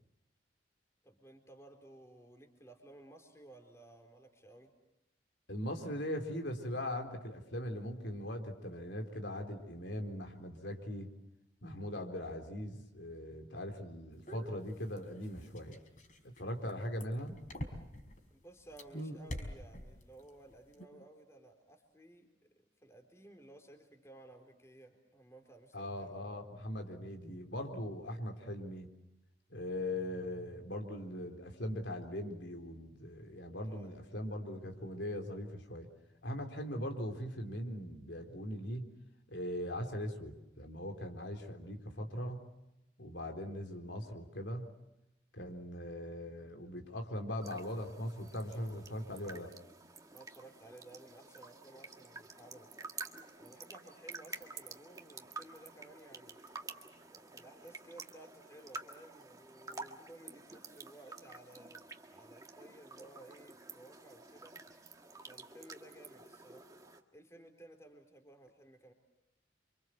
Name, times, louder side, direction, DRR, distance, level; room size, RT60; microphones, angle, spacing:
voice 1, 1.0-4.7 18.3-26.1 33.6-33.9 50.1-52.7 53.4-56.4 57.1-64.6 65.3-66.7 67.1-68.9, right 1 dB, 15° left, 4 dB, 3.9 m, -56 dB
voice 2, 5.5-11.1 11.6-15.8 16.4-17.4 25.7-28.9 29.5-35.9 36.2-38.8 39.3-42.4 43.0-44.7 45.3-49.5, left 1 dB, 70° left, 4 dB, 3.8 m, -40 dB
sound 1, 14.3-18.2 18.7-20.2 20.5-20.8, equal, 40° left, 5.0 m, -44 dB
sound 2, 47.4-67.0, right 3 dB, 20° right, 1.8 m, -50 dB
29.0 x 26.0 x 7.7 m, 0.90 s
head